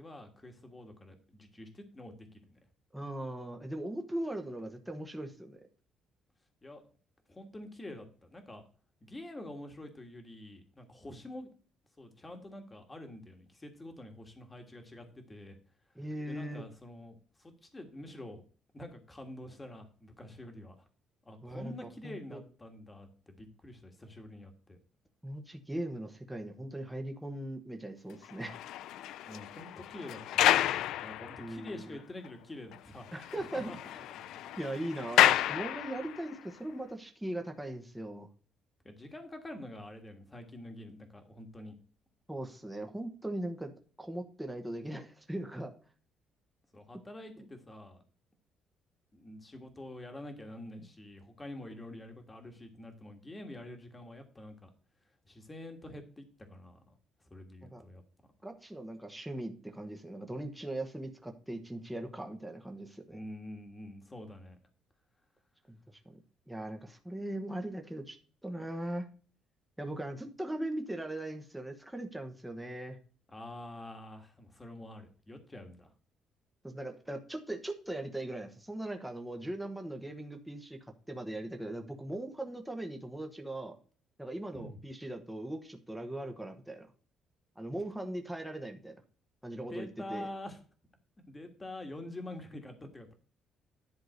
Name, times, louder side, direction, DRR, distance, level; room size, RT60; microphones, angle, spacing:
voice 1, 0.0-2.6 6.6-6.8 7.3-8.6 9.0-11.5 12.0-15.6 16.3-18.4 18.7-20.8 21.2-24.8 29.2-30.5 31.0-33.8 34.4-34.5 38.8-41.8 46.7-48.0 49.1-54.7 55.3-56.9 57.3-58.0 63.1-64.6 73.3-75.9 84.5-84.8 89.6-90.6 91.3-93.1, left 1 dB, 15° left, 5 dB, 1.6 m, -47 dB
voice 2, 2.9-5.6 15.9-16.6 21.4-22.4 25.2-28.6 31.4-32.0 33.1-33.7 34.6-38.3 42.3-45.7 47.4-47.5 57.6-57.8 58.4-63.2 65.7-65.8 66.0-66.2 66.5-68.2 68.4-69.0 69.8-73.0 76.6-80.8 81.1-83.8 84.2-86.9 87.6-89.0 89.4-90.3, right 1 dB, 5° right, 4 dB, 1.1 m, -39 dB
sound 1, 28.2-31.7 32.2-32.3 32.7-32.8 33.1-36.3, left 12 dB, 80° left, 0.4 m, -30 dB
11.0 x 3.7 x 6.4 m, 0.40 s
cardioid pair, 150°, 0 cm